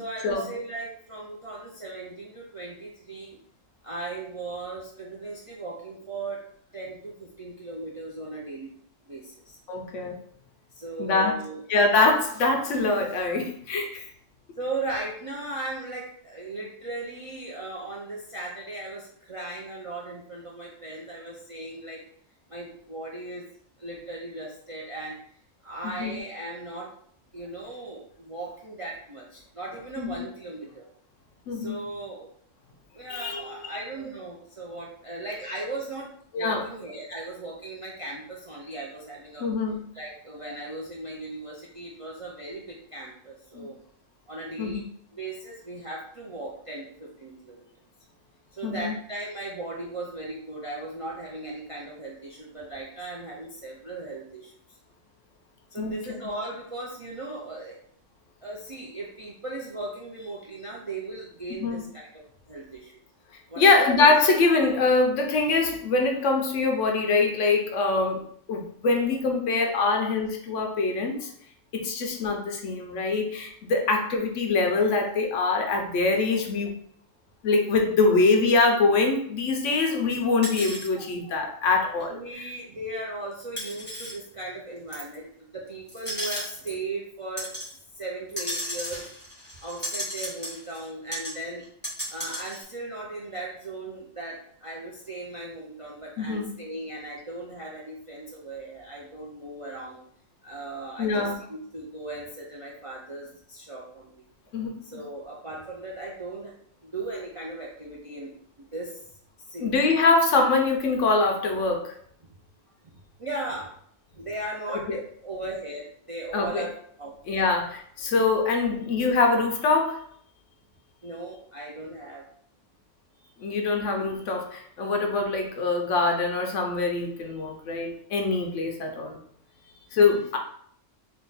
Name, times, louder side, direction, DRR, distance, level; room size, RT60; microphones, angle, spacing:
voice 1, 0.0-3.4 3.8-6.4 6.7-8.7 9.0-9.6 10.7-11.6 14.6-22.0 22.5-23.4 23.8-25.2 25.6-26.9 27.3-30.9 31.5-32.3 32.9-39.5 39.9-43.8 44.3-44.9 45.1-47.7 48.5-54.8 55.7-57.7 58.4-62.2 62.5-62.9 63.5-63.7 71.2-71.3 78.5-78.7 80.9-81.3 82.1-87.5 87.9-89.1 89.6-91.6 92.1-100.0 100.4-104.2 104.8-106.5 106.8-108.3 108.6-109.2 109.5-109.9 112.2-112.3 112.8-113.7 114.1-114.9 115.2-117.1 117.4-117.5 121.0-122.2 123.2-123.3 129.6-130.0, right 2 dB, 45° right, -3 dB, 0.4 m, -37 dB
voice 2, 9.7-10.2 11.0-11.3 11.7-14.1 26.0-26.2 30.0-30.2 31.5-31.8 33.1-33.5 36.3-36.6 39.4-39.8 43.5-43.7 44.6-44.8 48.6-48.9 55.8-55.9 61.6-61.8 63.6-71.3 71.7-76.7 77.4-82.2 96.2-96.5 101.0-101.4 104.5-105.0 109.6-111.9 114.7-115.0 116.3-116.7 117.3-120.0 123.4-129.2 129.9-130.4, left 3 dB, 75° left, 3 dB, 1.0 m, -24 dB
sound 1, 80.4-80.9 82.0-82.1 83.6-84.1 84.9-85.1 85.9-86.8 87.4-87.7 88.3-90.9 91.1-91.3 91.6-92.6, equal, 10° left, 1.4 m, -34 dB
3.7 x 2.3 x 3.9 m, 0.63 s
omnidirectional pair, 1.3 m